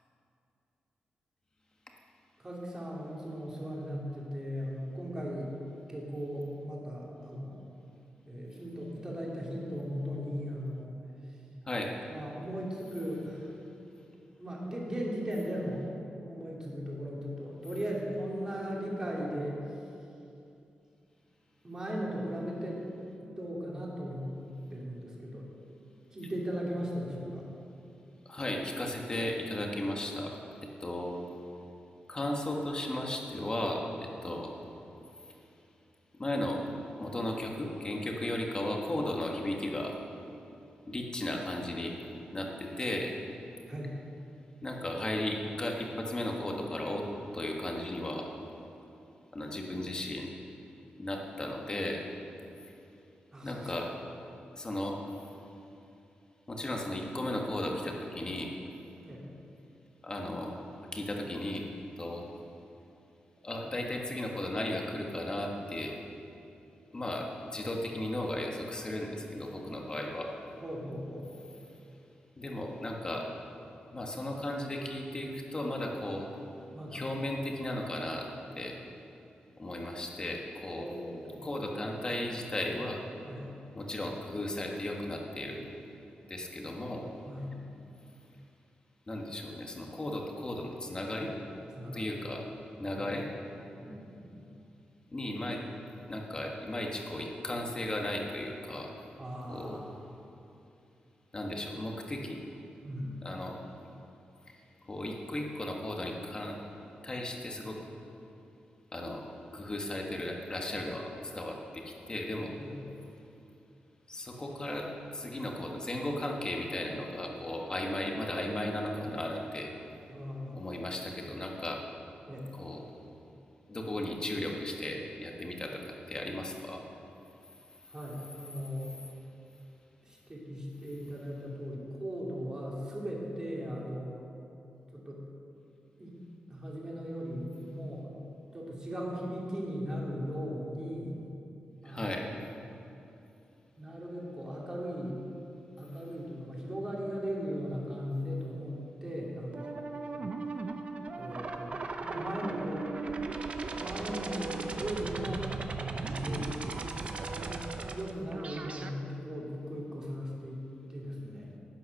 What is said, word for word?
和樹さんもいつもお世話になってて、あの今回曲をまたあの、えー、ヒントいただいたヒントをもとにあの、はいまあ、思いつく、まあ、現時点での思いつくところをちょっととりあえずこんな理解で前のと比べてどうかなと思ってるんですけど、聞いていただけましたでしょうか。はい、聞かせていただきました。えっと感想としましては、えっと前の元の曲、原曲よりかはコードの響きがリッチな感じになってて、はい、なんか入りが一発目のコードからおっという感じにはあの自分自身なったので、なんかそのもちろんそのいっこめのコードが来た時にあの聞いた時にとあ大体次のコード何が来るかなってまあ自動的に脳が予測するんですけど、僕の場合はでもなんか、まあ、その感じで聞いていくとまだこう表面的なのかなって思いまして、こうコード単体自体はもちろん工夫されて良くなっているんですけども、なんでしょうね、そのコードとコードのつながりというか流れにまなんかいまいちこう一貫性がないというか、こうなんでしょう、目的あのこう一個一個のコードに対してすごくあの工夫されてるらっしゃるのは伝わってきて、でもそこから次のこう前後関係みたいなのがこう曖昧まだ曖昧なのかなって思いましたけど、なんかこうどこに注力してやってみたとかってありますか？はい、あの指摘していただいた通り、コードはすべてあのちょっと初めのよりもちょっと違う響きになるように、はい。なるべくこう明るい、明るいというか、広がりが出るような感じでと思って、あの、前の、前のよりも、良くなるようにこう一個一個探していってですね。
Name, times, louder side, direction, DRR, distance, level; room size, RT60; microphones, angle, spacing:
voice 1, 2.4-5.5 5.9-7.6 8.3-11.0 11.3-11.4 12.1-13.5 14.4-15.8 16.3-19.9 21.6-22.8 23.2-24.4 24.7-25.5 26.1-27.4 43.7-44.0 53.3-53.9 59.0-59.2 70.6-71.3 76.7-77.0 80.8-81.5 83.2-83.5 87.3-87.6 91.7-92.1 92.9-93.2 93.8-94.5 99.2-100.0 102.8-103.2 112.6-112.8 120.1-120.7 122.2-122.5 127.9-128.9 130.0-134.3 134.9-135.2 136.0-136.2 136.5-138.1 138.5-141.2 141.8-142.5 143.8-145.2 145.8-149.8 151.2-151.8 152.0-152.9 153.8-154.5 154.8-155.6 156.0-156.7 157.3-157.5 157.9-160.6 160.9-161.5, equal, 20° right, -3 dB, 2.4 m, -38 dB
voice 2, 11.6-12.0 28.2-31.2 32.1-34.5 36.1-36.6 37.0-40.0 40.9-42.0 42.3-43.2 44.6-48.3 49.3-50.3 51.0-52.0 53.4-53.9 54.5-55.0 56.5-58.5 60.0-60.5 60.9-61.7 62.0-62.3 63.4-66.0 66.9-70.4 72.4-73.3 73.9-76.3 76.9-78.3 78.5-78.8 79.6-80.9 81.4-83.0 83.7-85.7 86.3-87.1 89.1-91.3 91.9-92.5 92.8-93.3 95.1-95.6 96.1-98.9 99.5-99.8 101.3-102.4 103.2-103.6 104.9-106.6 107.0-108.0 108.9-109.3 109.5-112.5 114.1-114.9 115.1-119.7 120.5-121.8 122.6-122.8 123.7-126.8 141.8-142.3, left 1 dB, 25° left, 1 dB, 1.5 m, -35 dB
Ufo Ray Gun Space Star Trek Wars Electronic Synth Theremin, 149.5-158.9, right 3 dB, 40° right, 0.7 m, -37 dB
11.5 x 9.3 x 6.5 m, 2.7 s
wide cardioid pair, 140°, 3 cm